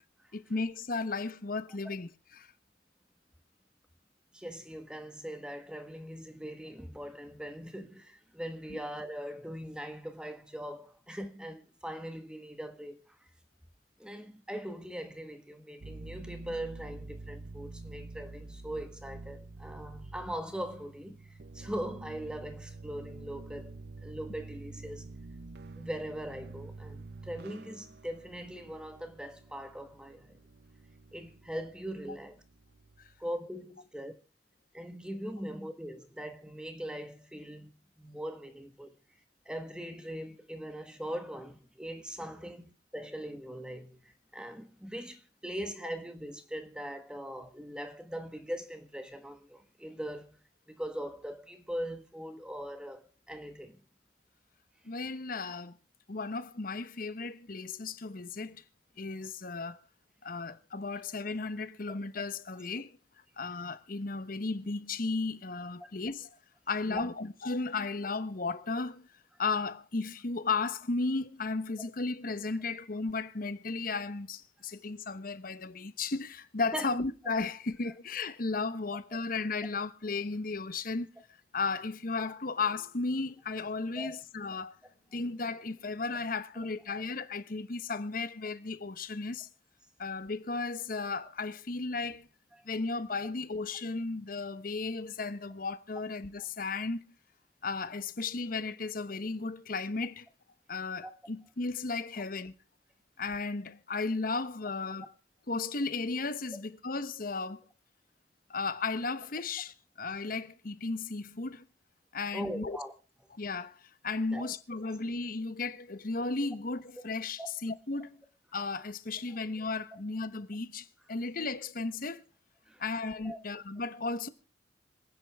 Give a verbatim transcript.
It makes our life worth living. Yes, you can say that traveling is very important when when we are uh, doing nine to five job and finally we need a break. And I totally agree with you. Meeting new people, trying different foods, make traveling so excited. Uh, I'm also a foodie, so I love exploring local local delicious wherever I go. And traveling is definitely one of the best part of my life. It help you relax, cope with stress, and give you memories that make life feel more meaningful. Every trip, even a short one, it's something special in your life. And which place have you visited that uh, left the biggest impression on you, either because of the people, food, or uh, anything? Well, uh, one of my favorite places to visit is uh, uh, about seven hundred kilometers away uh, in a very beachy uh, place. I love ocean, I love water. Uh, if you ask me, I'm physically present at home, but mentally I'm s- sitting somewhere by the beach. That's how much I love water and I love playing in the ocean. Uh, if you have to ask me, I always uh, think that if ever I have to retire, it will be somewhere where the ocean is, uh, because uh, I feel like when you're by the ocean, the waves and the water and the sand, uh, especially when it is a very good climate, uh, it feels like heaven. And I love uh, coastal areas is because uh, uh, I love fish. I like eating seafood, and Oh, most, wow. yeah, and most That's probably you get really good fresh seafood, uh, especially when you are near the beach. A little expensive, and uh, but also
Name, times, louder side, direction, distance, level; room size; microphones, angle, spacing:
voice 1, 0.3-2.1 2.4-2.5 8.7-8.8 54.8-55.7 56.1-58.6 59.0-59.8 60.2-62.9 63.4-66.3 66.7-69.1 69.4-81.1 81.5-84.8 85.1-89.5 90.0-92.3 92.6-97.0 97.6-100.3 100.7-102.5 103.2-105.1 105.5-107.6 108.5-111.6 112.1-112.8 113.3-113.8 114.0-118.1 118.5-122.2 122.8-124.3, left 3 dB, 50° left, 1.0 m, -35 dB
voice 2, 4.3-13.1 14.0-25.1 25.7-30.4 31.1-32.4 33.2-34.1 34.7-38.9 39.4-50.4 50.7-53.8 65.8-65.9 66.9-67.1 76.7-76.9 83.9-84.1 92.5-92.6 101.0-101.1 112.3-112.9 114.3-114.5 117.4-117.5 122.7-122.8 123.2-123.4, equal, 5° right, 1.4 m, -41 dB
sound 1, 15.8-33.2, right 3 dB, 60° right, 0.7 m, -48 dB
27.0 x 9.8 x 3.5 m
head